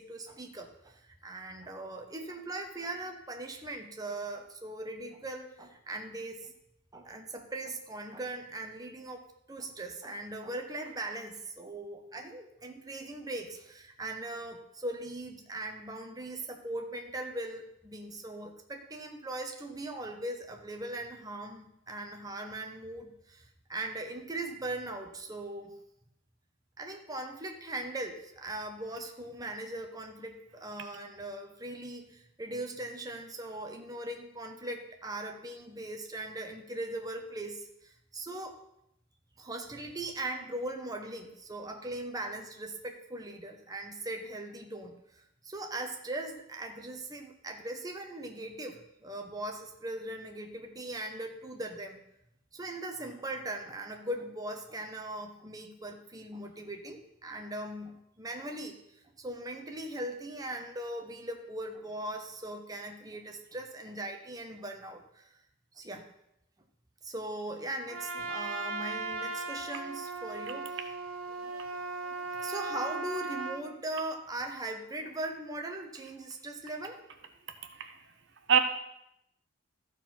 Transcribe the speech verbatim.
to speak up. And uh, if employee fear a punishment, uh, so ridicule and this and suppress concern and leading up to stress and uh, work-life balance. So I think encouraging breaks and uh, so leaves and boundaries support mental well-being. So expecting employees to be always available and harm and harm and mood and uh, increase burnout. So I think conflict handles a boss who manage a conflict uh, and uh, freely reduce tension. So ignoring conflict are being based and uh, encourage the workplace. So hostility and role modeling. So acclaim balanced, respectful leaders and set healthy tone. So as stressed, aggressive, aggressive and negative, uh, boss express their negativity and uh, to the them. So in the simple term, and a good boss can uh, make work feel motivating and um, manually. So mentally healthy and uh, be a poor boss so can uh, create a stress, anxiety and burnout. So yeah. So yeah, next uh, my next questions for you. So how do remote uh, or hybrid work model change stress level?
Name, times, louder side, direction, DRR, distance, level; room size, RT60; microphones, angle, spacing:
voice 1, 0.0-6.5 6.9-25.8 26.8-38.6 39.4-52.0 52.5-58.8 59.2-65.3 65.8-66.1 67.0-70.8 72.4-77.0, right 1 dB, 20° right, 3 dB, 0.9 m, -40 dB
Trumpet, 67.9-73.7, right 3 dB, 90° right, 0.9 m, -37 dB
voice 2, 77.6-78.0 78.5-78.6, right 7 dB, 60° right, 7 dB, 0.9 m, -27 dB
13.5 x 4.9 x 5.8 m, 0.80 s
head